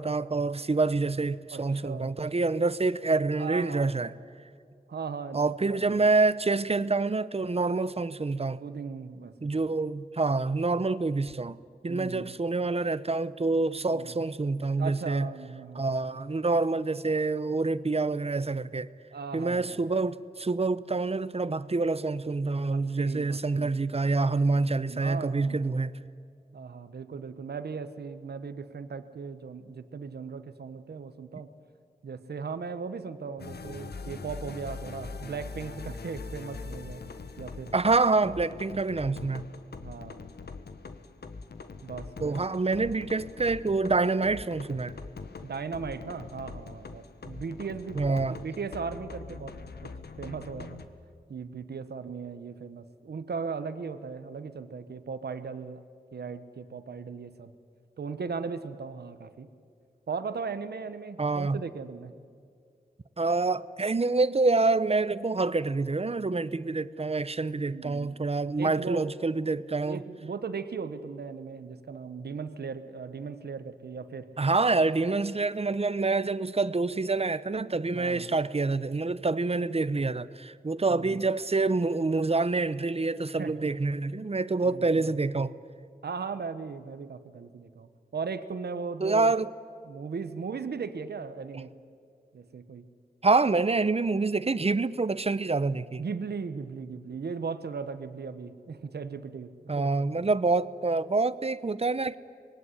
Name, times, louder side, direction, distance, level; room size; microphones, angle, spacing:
voice 1, 0.0-4.1 5.3-8.6 9.4-11.6 11.8-15.3 15.8-18.9 19.3-25.9 37.7-39.4 42.2-44.9 48.0-48.4 61.2-61.6 63.2-70.0 74.4-85.5 89.0-89.5 93.2-96.0 99.7-102.2, right 3 dB, 40° right, 0.9 m, -27 dB
voice 2, 1.5-2.1 3.4-3.9 4.9-6.0 8.6-9.5 11.9-12.3 13.8-14.2 14.8-15.9 19.1-19.8 22.7-23.8 24.5-25.7 26.5-31.5 32.0-37.0 37.4-37.7 39.8-40.2 41.8-42.6 45.4-49.5 49.8-49.9 50.2-50.8 51.3-55.8 56.1-57.5 58.0-59.5 60.1-62.1 67.7-68.1 68.6-69.1 69.8-74.3 77.9-78.3 80.9-81.2 83.4-83.7 84.6-85.2 86.0-89.3 89.8-91.7 92.3-92.9 96.0-100.3, right 5 dB, 85° right, 1.1 m, -38 dB
sound 1, 33.4-50.8, left 4 dB, 85° left, 1.3 m, -42 dB
25.5 x 20.5 x 9.9 m
wide cardioid pair, 60°, 16 cm